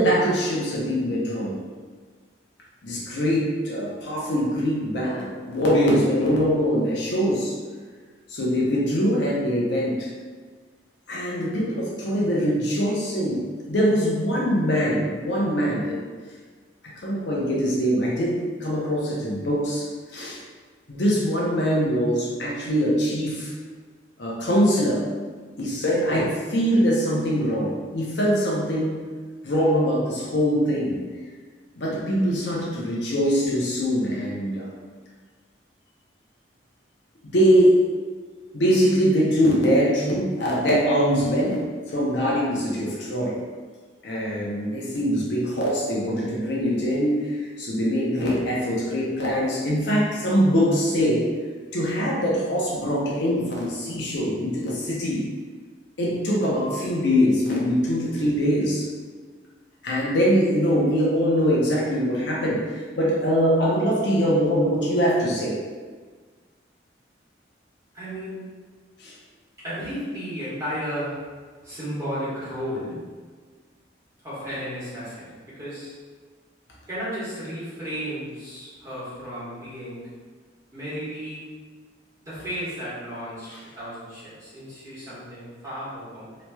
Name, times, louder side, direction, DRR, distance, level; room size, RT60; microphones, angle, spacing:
voice 1, 0.0-1.6 2.8-7.6 8.3-10.1 11.1-13.4 13.7-16.0 16.8-19.9 20.1-20.4 20.9-23.5 24.2-25.0 25.6-29.0 29.4-31.0 31.8-34.7 37.2-37.8 38.5-43.4 44.0-51.3 51.7-55.2 56.0-58.9 59.8-65.6 69.0-69.1 83.5-83.6, equal, 70° left, -4 dB, 0.6 m, -23 dB
voice 2, 67.9-68.4 69.6-71.1 71.6-73.0 74.2-76.0 76.9-80.1 80.7-81.5 82.2-83.5 83.8-86.3, equal, 20° right, -11 dB, 1.3 m, -33 dB
3.0 x 2.9 x 2.2 m, 1.5 s
head